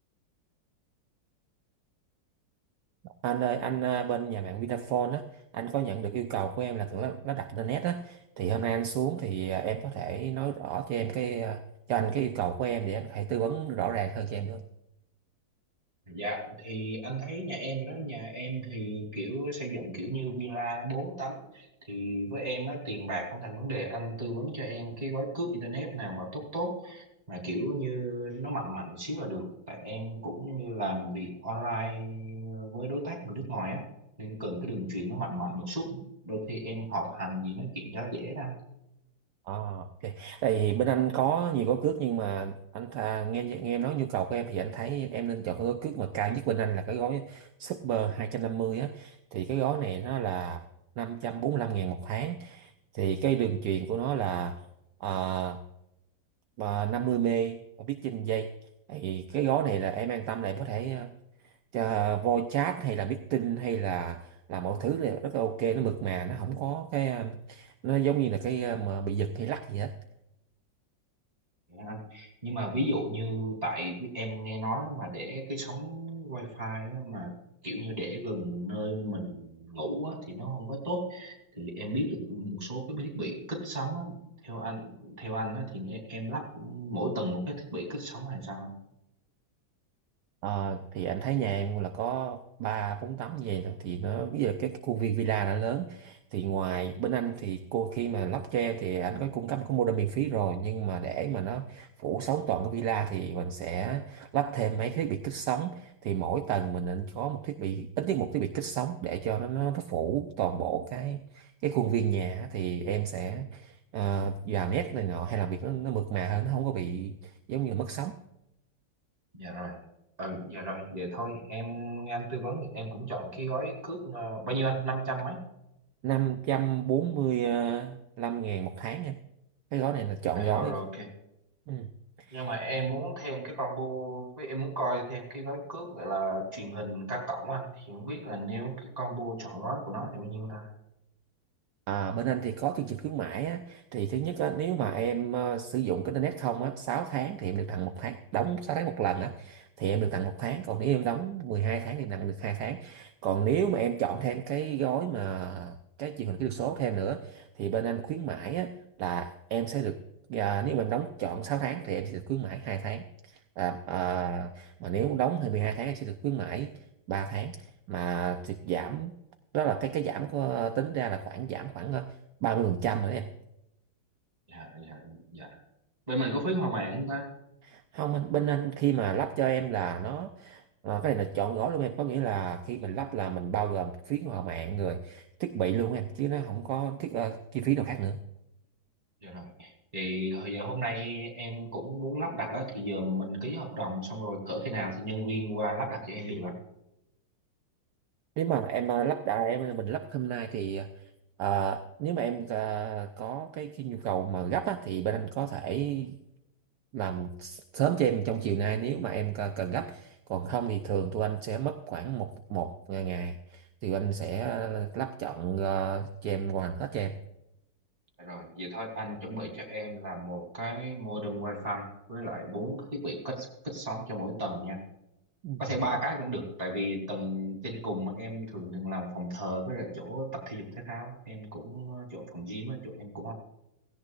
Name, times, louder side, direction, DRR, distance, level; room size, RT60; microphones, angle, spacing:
voice 1, 3.2-11.6 11.9-14.6 39.5-50.6 51.0-54.6 55.0-55.6 56.6-58.5 58.9-61.2 61.4-69.9 90.4-118.2 126.0-129.2 129.7-130.7 131.7-131.9 132.2-132.5 141.9-158.7 159.0-160.0 160.3-169.1 169.5-173.3 177.7-188.2 198.4-201.1 201.4-206.1 206.9-217.2 225.4-225.6, right 10 dB, 70° right, 8 dB, 1.2 m, -30 dB
voice 2, 16.1-33.9 34.2-38.6 71.7-77.3 77.6-88.7 96.9-97.0 119.3-119.8 120.2-125.4 130.3-131.1 132.3-140.7 174.5-175.6 176.1-177.3 189.2-196.6 218.2-224.8 225.6-233.3, right 1 dB, 20° right, 0 dB, 3.1 m, -34 dB
16.5 x 16.5 x 2.5 m, 0.86 s
omnidirectional pair, 2.1 m